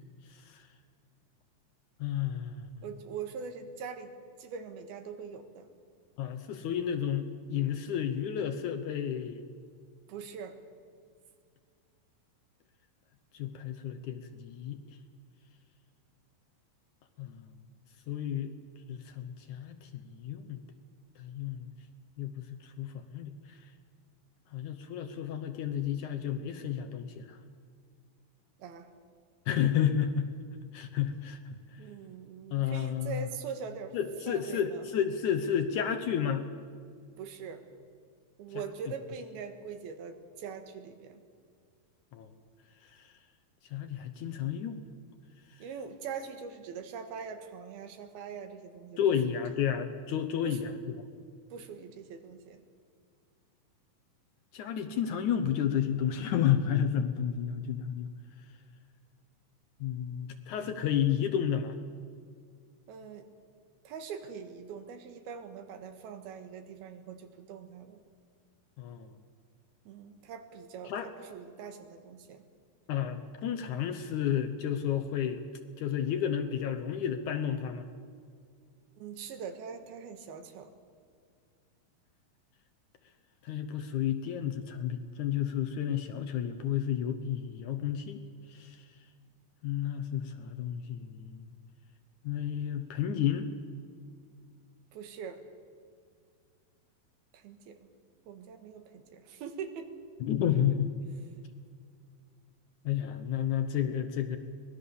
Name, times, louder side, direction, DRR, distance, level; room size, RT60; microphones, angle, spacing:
voice 1, 0.3-0.7 2.0-2.7 6.2-9.4 13.3-14.8 17.2-17.6 18.1-18.5 18.9-20.6 21.2-21.7 22.2-23.6 24.5-27.4 29.5-30.3 30.7-31.4 32.5-33.3 33.9-36.5 42.1-42.3 42.8-43.1 43.7-44.8 45.5-45.6 49.0-51.0 54.5-58.1 59.8-61.8 68.8-69.1 70.9-71.1 72.9-75.4 75.8-77.9 83.4-88.2 88.5-88.8 89.6-91.5 92.2-93.5 100.2-100.9 102.9-104.4, left 9 dB, 70° left, 8 dB, 2.1 m, -31 dB
voice 2, 2.8-5.7 10.1-10.6 28.6-28.9 31.8-34.0 34.3-34.8 37.2-37.6 38.4-41.2 45.6-49.0 50.4-50.6 51.5-52.6 62.9-63.3 63.8-68.0 69.9-72.4 79.0-80.7 94.9-95.4 97.3-97.8 98.3-99.9, right 6 dB, 90° right, 7 dB, 3.5 m, -42 dB
24.5 x 19.5 x 7.0 m, 2.1 s
omnidirectional pair, 4.3 m